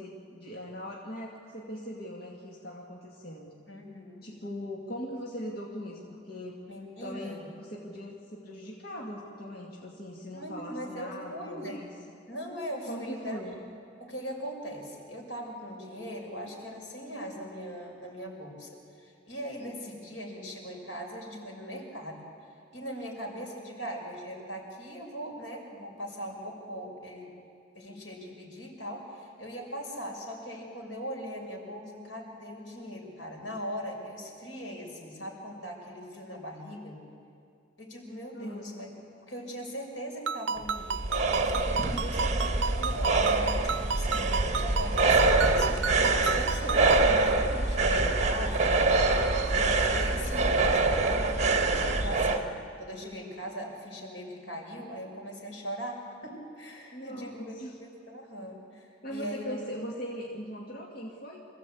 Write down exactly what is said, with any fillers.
de- é, na hora, na época que você percebeu, né, que isso estava acontecendo. Uhum. Tipo, como que você lidou com isso? Porque Menina, também você podia ser prejudicada também, tipo assim, se não mas, falasse mas eu nada fui, uma né? vez. Não é, eu Como fui, que né? foi? O que que acontece? Eu tava com dinheiro, eu acho que era cem reais na minha, na minha bolsa. E aí, nesse dia, a gente chegou em casa, a gente foi no mercado. E na minha cabeça, eu digo, ah, meu dinheiro tá aqui, eu vou, né, vou passar um pouco, ele, a gente ia dividir e tal. Eu ia passar, só que aí, quando eu olhei a minha bolsa, cadê o dinheiro, cara? Na hora, eu esfriei, assim, sabe quando dá aquele frio na barriga? Eu digo, meu Deus, Hum. mas... porque eu tinha certeza que estava no. Só que aí depois eu fiquei curiosa, né? Tipo assim, já aconteceu isso? Se eu for pegar o dinheiro lá, porque assim, nossa, quando eu cheguei em casa, a ficha meio que caiu, aí eu comecei a chorar. Eu digo, meu Nossa. Deus, aham. Mas E você aí eu perce... você encontrou quem foi?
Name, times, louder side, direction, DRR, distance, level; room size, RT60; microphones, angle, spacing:
voice 1, 0.0-3.5 4.2-6.6 7.0-11.9 12.9-13.6 38.3-38.7 47.0-47.3 56.9-57.7 59.0-61.5, equal, 55° left, -2 dB, 2.2 m, -40 dB
voice 2, 3.7-4.3 6.7-7.5 10.3-11.8 12.3-13.4 14.0-22.2 22.7-27.3 27.8-37.0 37.8-38.9 39.2-40.9 41.4-48.7 49.5-52.5 52.8-59.6, equal, 85° left, 0 dB, 5.5 m, -40 dB
Ringtone, 40.3-47.1, right 5 dB, 70° right, 0.6 m, -33 dB
sound 1, 40.6-52.4, right 3 dB, 40° right, 1.5 m, -25 dB
25.5 x 16.0 x 8.5 m, 2.5 s
head